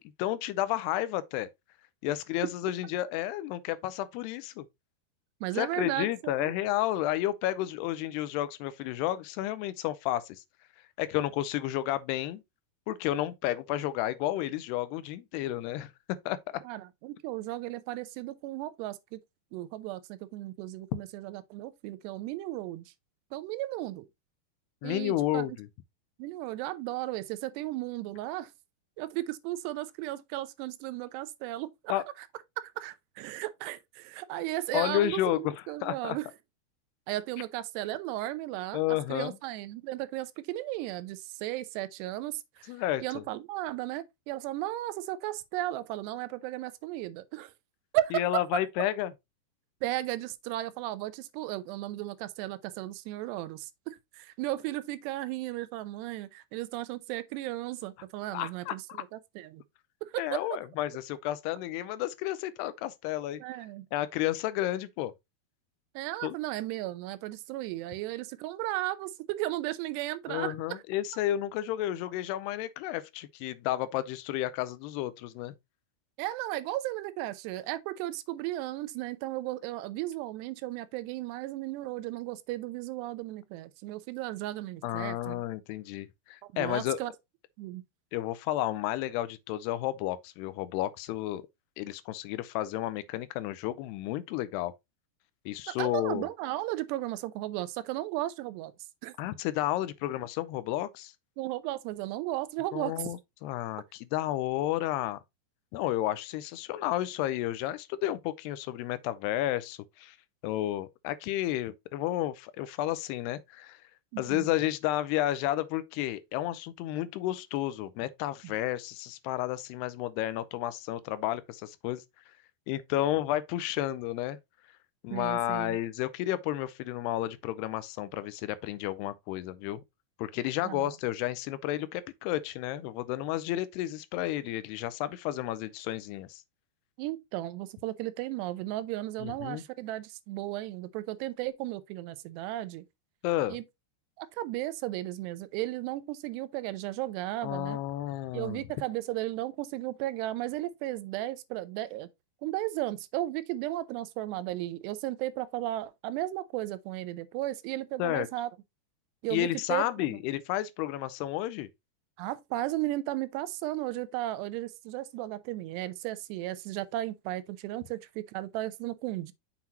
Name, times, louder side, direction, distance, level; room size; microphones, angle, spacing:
voice 1, 0.0-1.5 2.0-4.7 5.6-10.4 11.0-12.4 12.9-16.6 24.8-25.7 31.9-32.0 34.7-35.5 35.8-36.2 38.7-39.4 42.7-43.2 48.1-49.1 58.3-58.8 60.2-63.4 63.9-65.1 66.2-66.4 70.3-75.5 84.8-87.0 88.1-91.5 91.8-94.7 95.5-96.3 99.2-101.1 102.7-105.2 105.7-110.2 110.4-113.8 114.2-122.0 122.7-124.4 125.0-129.8 130.2-136.4 139.2-139.6 143.2-143.6 147.4-148.6 158.0-158.3 159.3-161.7, left 14 dB, 85° left, 2.6 m, -31 dB
voice 2, 5.4-6.5 16.6-19.2 19.5-22.8 23.3-24.0 24.8-25.6 26.2-28.5 29.0-32.3 32.6-36.3 37.1-42.7 43.0-47.5 47.9-48.4 49.8-59.6 60.0-60.6 63.4-63.9 66.0-70.8 76.2-85.4 86.5-87.1 87.6-87.8 95.7-98.7 99.0-99.1 101.4-103.1 114.1-114.5 118.4-118.5 125.1-125.8 130.6-130.9 137.0-142.8 143.5-143.6 144.2-147.8 148.3-152.1 152.4-158.5 159.2-160.2 162.2-169.3, right 16 dB, 85° right, 2.8 m, -35 dB
7.1 x 5.9 x 2.9 m
omnidirectional pair, 4.7 m